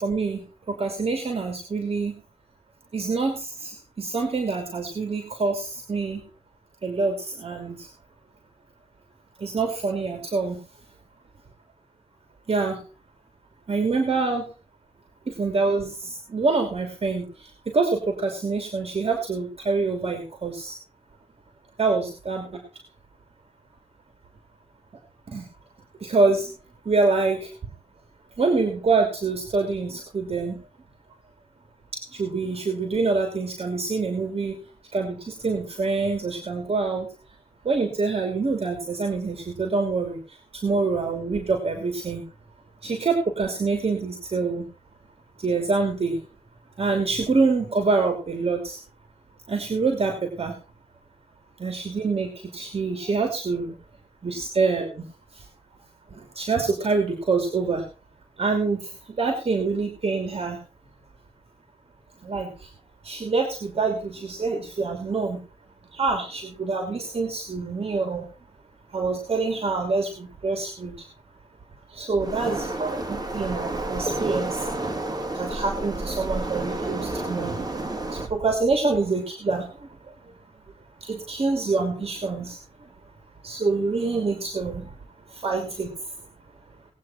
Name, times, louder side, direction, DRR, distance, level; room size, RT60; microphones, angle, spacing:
voice 1, 0.0-2.1 2.9-6.2 6.8-7.9 9.4-10.6 12.5-12.8 13.7-14.5 15.3-20.7 21.8-22.4 25.3-25.4 26.0-26.5 26.8-27.5 28.4-30.6 31.9-34.6 34.9-37.1 37.6-40.2 40.6-42.2 42.8-44.6 45.4-46.2 46.8-48.8 49.5-50.5 51.6-53.7 54.2-55.0 56.3-57.8 58.4-58.9 59.2-60.6 62.2-62.7 63.0-65.4 65.9-68.2 68.9-70.9 71.9-74.6 75.3-77.6 78.1-79.9 81.0-82.6 83.4-84.9 85.3-85.9, right 4 dB, 65° right, 4 dB, 2.8 m, -26 dB
Waves surf, 72.2-78.3, right 2 dB, 35° right, 2.9 m, -30 dB
20.0 x 8.7 x 4.3 m, 0.34 s
wide cardioid pair, 75°, 11 cm